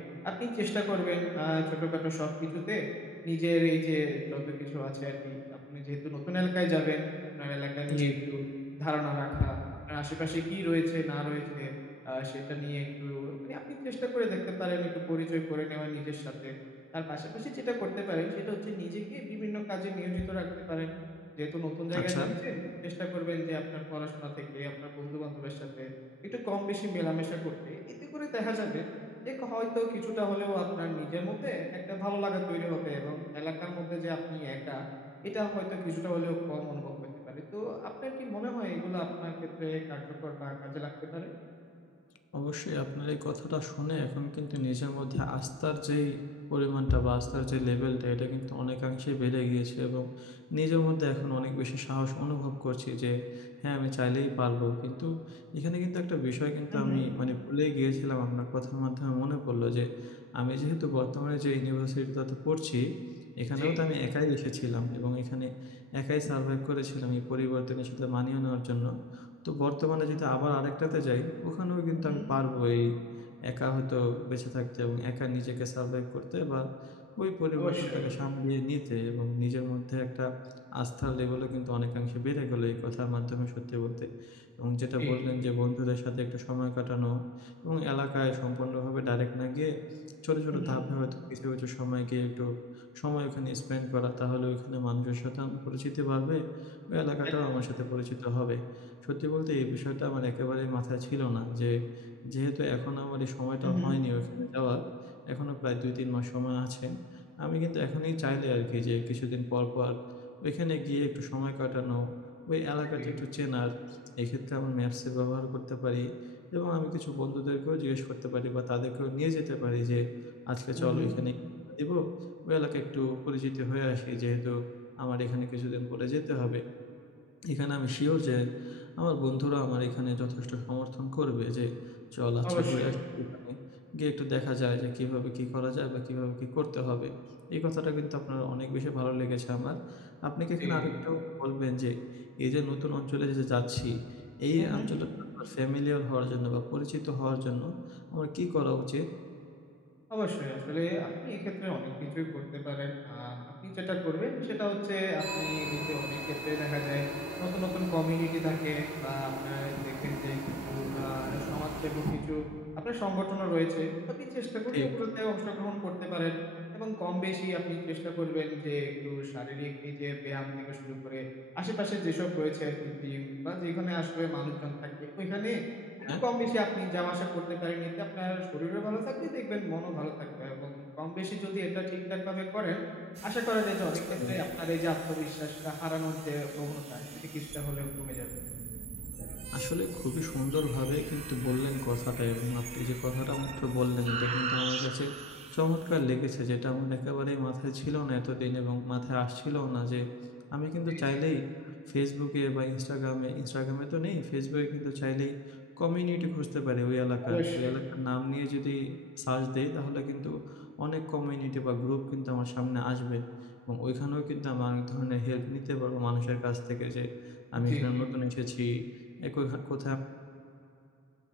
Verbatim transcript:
আপনি চেষ্টা করবেন আ ছোটখাটো সবকিছুতে নিজের এই যে যত কিছু আছে আরকি, আপনি যেহেতু নতুন এলাকায় যাবেন, আপনার এলাকা নিয়ে জি। একটু ধারণা রাখা, আপনার আশেপাশে কি রয়েছে না রয়েছে আ সেটা নিয়ে একটু মানে আপনি চেষ্টা করে দেখতে পারেন একটু পরিচয় করে নেওয়া নিজের সাথে। তার পাশাপাশি যেটা করতে পারেন সেটা হচ্ছে নিজেকে বিভিন্ন কাজে নিয়োজিত রাখতে পারেন। যেহেতু নতুন জায়গায় আচ্ছা। যাচ্ছেন, চেষ্টা করবেন যে আপনার পড়াশোনা থেকে আপনার বন্ধু-বান্ধবের সাথে একটু কম বেশি মেলামেশা করতে। এতে করে দেখা যাবে যে হয়তো কিছুটা হলেও আপনার নিজের মধ্যে একটা ভালো লাগা তৈরি হবে এবং এলাকার মধ্যে যে আপনি একা, এটা হয়তো কিছুটা হলেও কম অনুভব হইতে পারে। তো আপনার কি মনে হয় এগুলো আপনার ক্ষেত্রে কার্যকর বা কাজে লাগতে পারে? অবশ্যই আপনার এই কথাটা শুনে এখন কিন্তু নিজের মধ্যে আস্থার যেই পরিমাণটা বা আস্থার যে লেভেলটা এটা কিন্তু অনেকাংশেই বেড়ে গিয়েছে এবং নিজের মধ্যে এখন অনেক বেশি সাহস অনুভব করছি যে হ্যাঁ, আমি চাইলেই পারবো। কিন্তু এখানে কিন্তু একটা বিষয় কিন্তু হু, হু। আমি মানে ভুলেই গিয়েছিলাম আপনার কথার মাধ্যমে মনে পড়ল যে আমি যেহেতু বর্তমানে যে ইউনিভার্সিটিটাতে পড়ছি, জি। এখানেও তো আমি একাই এসেছিলাম এবং এখানে একাই সারভাইভ করেছিলাম এই পরিবর্তনের সাথে মানিয়ে নেওয়ার জন্য। তো বর্তমানে যদি আবার আরেকটাতে যাই, ওখানেও কিন্তু আমি হুম, পারবো এই একা হয়তো বেঁচে থাকতে এবং একা নিজেকে সারভাইভ করতে বা ওই অবশ্যই। পরিবর্তনটাকে সামলিয়ে নিতে এবং নিজের মধ্যে একটা আস্থার লেভেলও কিন্তু অনেকাংশে বেড়ে গেল এই কথার মাধ্যমে সত্যি বলতে। এবং যেটা জি, জি। বললেন যে বন্ধুদের সাথে একটু সময় কাটানো এবং এলাকায় সম্পূর্ণভাবে ডাইরেক্ট না গিয়ে ছোট, ছোট হু, হু। ধাপে হয়তো কিছু, কিছু সময় গিয়ে একটু সময় ওখানে স্পেন্ড করা। তাহলে ওইখানে মানুষের সাথে আমার পরিচিতি বাড়বে, ওই এলাকাটাও একদম। আমার সাথে পরিচিত হবে। সত্যি বলতে এই বিষয়টা আমার একেবারেই মাথায় ছিল না যে, যেহেতু এখনো আমার এই সময়টা হু, হু। হয়নি ওইখানে যাওয়ার, এখনো প্রায় দুই তিন মাস সময় আছে। আমি কিন্তু এখনই চাইলে আরকি যে কিছুদিন পর, পর ওইখানে গিয়ে একটু সময় কাটানো, ওই জি। এলাকাটা একটু চেনার। এক্ষেত্রে আমি ম্যাপসের ব্যবহার করতে পারি এবং আমি কিছু বন্ধুদেরকেও জিজ্ঞেস করতে পারি বা তাদেরকেও নিয়ে যেতে পারি যে, "আজকে হু, চল হু। ওইখানে দিব, ওই এলাকায় একটু পরিচিত হয়ে আসি।" যেহেতু আমার এখানে কিছুদিন পরে যেতে হবে। এখানে আমি সিওর যে আমার বন্ধুরা আমার এখানে যথেষ্ট সমর্থন করবে যে, "চল আচ্ছা ঘুরে অবশ্যই। আসি ওখানে। গিয়ে একটু দেখা যায় যে কিভাবে কি করা যায় বা কিভাবে কি করতে হবে।" এই কথাটা কিন্তু আপনার অনেক বেশি ভালো লেগেছে আমার। আপনি কি জি, এখানে জি। আরেকটু বলবেন যে, এই যে নতুন অঞ্চলে যে যাচ্ছি, এই হু, হু। অঞ্চলের আপনার ফ্যামিলিয়ার হওয়ার জন্য বা পরিচিত হওয়ার জন্য আমার কি করা উচিত? অবশ্যই। আসলে আপনি এক্ষেত্রে অনেক কিছুই করতে পারেন। আ আপনি যেটা করবেন সেটা হচ্ছে আপনি এই যে অনেক ক্ষেত্রে দেখা যায় নতুন, নতুন কমিউনিটি থাকে বা আপনার দেখবেন যে কিছু আ সমাজসেবী কিছু আপনার সংগঠনও রয়েছে। আপনি চেষ্টা করলে ঠিক, ওগুলোতে অংশগ্রহণ করতে পারেন এবং কম বেশি আপনি চেষ্টা করবেন যে একটু শারীরিক এই যে ব্যায়াম থেকে শুরু করে আশেপাশে যেসব রয়েছে আরকি জিম বা যেখানে আসলে মানুষজন থাকে ওইখানে একটু হ্যাঁ, কম বেশি আপনি যাওয়া আসা করতে পারেন। এতে আপনার শরীরও ভালো থাকবে, দেখবেন মনও ভালো থাকবে এবং কম বেশি যদি এটা ঠিকঠাকভাবে করেন, আশা করা যায় যে অনেক বুঝতে ক্ষেত্রে আপনার এই যে আত্মবিশ্বাসটা হারানোর যে প্রবণতা, সেটি কিছুটা হলেও কমে যাবে। আসলে খুবই সুন্দরভাবে কিন্তু বললেন কথাটা এবং আপনি যে কথাটা মাত্র বললেন এটা কিন্তু আমার কাছে চমৎকার লেগেছে যেটা আমার একেবারেই মাথায় ছিল না এতদিন এবং মাথায় আসছিলও না যে আমি কিন্তু জি, জি। চাইলেই ফেসবুকে বা ইনস্টাগ্রামে ইনস্টাগ্রামে তো নেই ফেসবুকে কিন্তু চাইলেই কমিউনিটি খুঁজতে পারি ওই এলাকার ওই অবশ্যই। এলাকার নাম নিয়ে যদি সার্চ দেই তাহলে কিন্তু অনেক কমিউনিটি বা গ্রুপ কিন্তু আমার সামনে আসবে এবং ওইখানেও কিন্তু আমি অনেক ধরনের হেল্প নিতে পারবো মানুষের কাছ থেকে যে আমি জি, এখানে জি। নতুন এসেছি এ কোথা কোথায়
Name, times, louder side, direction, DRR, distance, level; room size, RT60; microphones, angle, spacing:
voice 1, 0.2-2.9 3.2-7.1 7.4-8.4 8.8-9.6 9.9-11.7 12.0-16.5 16.9-20.9 21.4-25.9 26.2-28.9 29.2-34.8 35.2-36.9 37.3-39.3 39.6-41.3 56.7-57.1 63.5-63.8 72.0-72.3 77.6-78.1 85.0-85.2 90.5-90.8 97.2-97.6 103.6-104.0 112.9-113.2 120.8-121.1 132.4-132.9 140.6-140.9 144.6-144.9 150.1-157.0 157.4-162.4 162.8-166.4 166.7-171.2 171.5-174.7 175.0-175.6 176.0-182.8 183.2-184.0 184.3-187.1 187.3-188.3 200.9-201.2 207.2-207.8 217.5-218.0, equal, 10° left, 1 dB, 1.3 m, -34 dB
voice 2, 21.9-22.3 42.3-46.2 46.5-62.9 63.4-73.0 73.4-76.7 77.2-80.4 80.7-89.8 90.2-92.6 93.0-98.6 99.1-101.8 102.2-104.8 105.3-107.0 107.4-110.0 110.4-112.1 112.5-113.7 114.2-116.1 116.5-120.1 120.5-121.3 121.7-122.1 122.4-124.7 125.0-126.6 127.4-131.7 132.1-133.6 133.9-137.1 137.5-142.0 142.4-144.0 144.4-145.1 145.4-147.8 148.1-149.1 164.7-164.9 176.0-176.2 184.1-184.3 189.5-200.1 200.5-201.5 201.9-205.4 205.8-213.2 213.7-217.1 217.5-218.8 219.2-220.0, left 3 dB, 65° left, 9 dB, 0.5 m, -31 dB
sound 1, 155.2-162.1, right 1 dB, 85° right, 1.7 m, -38 dB
sound 2, 183.2-196.0, right 6 dB, 30° right, 0.3 m, -41 dB
24.5 x 8.5 x 3.2 m, 2.6 s
head